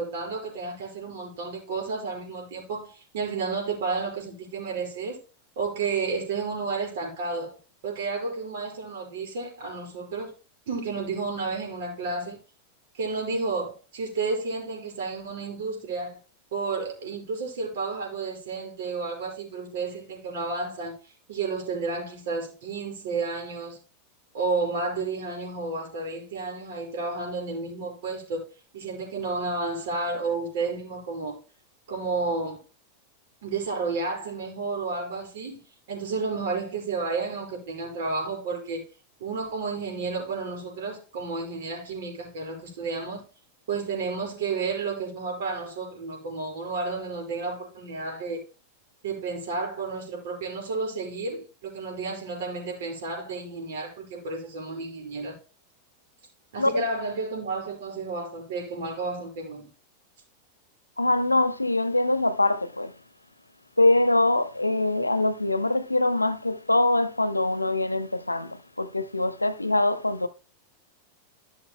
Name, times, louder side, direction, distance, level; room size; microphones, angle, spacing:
voice 1, 0.0-5.2 5.6-7.6 7.8-10.3 10.7-12.4 12.9-16.2 16.5-21.0 21.3-23.8 24.3-28.5 28.7-31.4 31.9-32.6 33.4-35.6 35.9-38.8 39.2-43.3 43.7-48.4 49.0-55.4 56.5-59.7, right 4 dB, 55° right, 5.4 m, -31 dB
voice 2, 61.0-62.9 63.8-70.3, left 2 dB, 85° left, 0.8 m, -23 dB
16.0 x 6.4 x 2.2 m
figure-of-eight pair, 90°, 0 cm